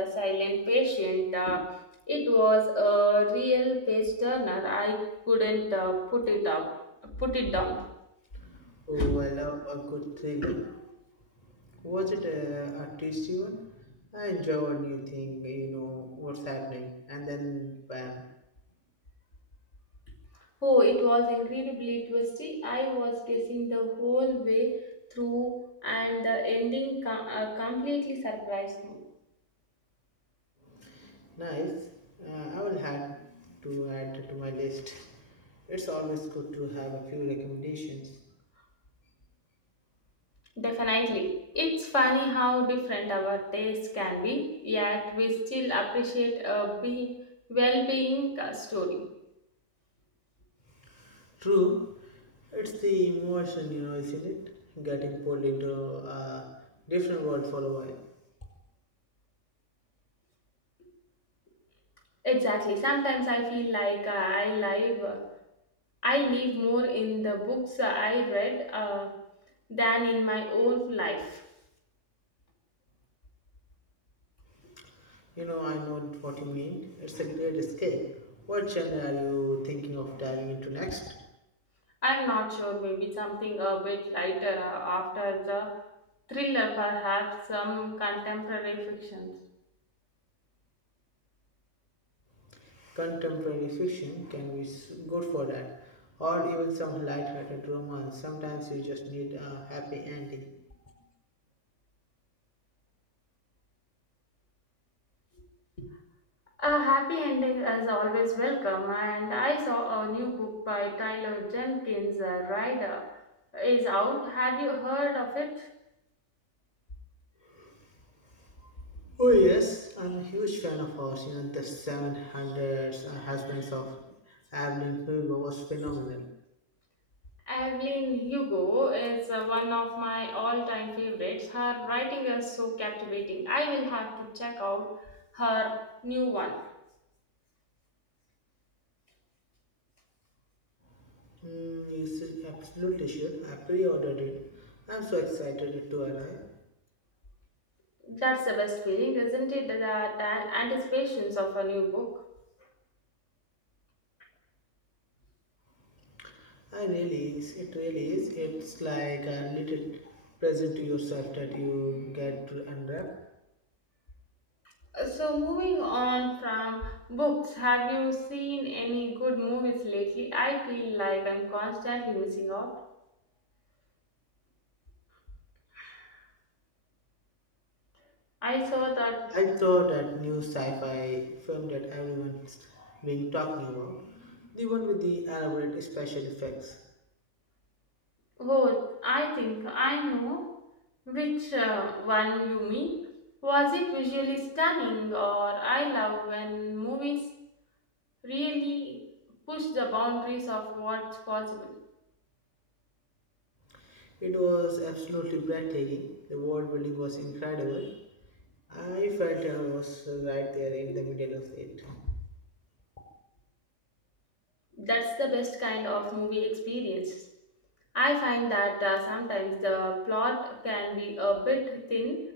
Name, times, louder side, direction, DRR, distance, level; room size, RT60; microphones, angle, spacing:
voice 1, 0.0-1.7 2.1-5.0 5.3-6.7 7.2-7.8 8.9-9.2 10.4-10.5 20.6-24.7 25.1-25.6 25.8-29.0 40.6-47.1 47.5-49.0 62.2-65.2 66.0-69.1 69.7-71.4 82.0-85.7 86.3-89.3 105.8-105.9 106.6-113.1 113.5-115.7 127.5-134.9 135.3-135.8 136.0-136.6 148.0-152.1 164.9-172.7 175.8-176.1 178.4-179.2 188.4-190.5 191.1-193.0 193.4-197.2 198.2-199.0 199.5-201.7 210.9-211.0 214.8-217.2 217.9-222.2, left 1 dB, 50° left, 4 dB, 6.9 m, -28 dB
voice 2, 8.3-10.6 11.7-18.2 30.6-31.9 32.2-38.2 50.9-54.4 54.8-56.4 56.9-57.9 74.9-81.0 92.5-100.5 117.4-117.8 119.1-124.0 124.3-126.3 141.4-146.4 156.2-163.1 179.3-186.8 203.7-208.0 208.7-212.0, left 1 dB, 25° left, 3 dB, 5.5 m, -32 dB
26.5 x 22.5 x 9.7 m, 0.88 s
omnidirectional pair, 1.5 m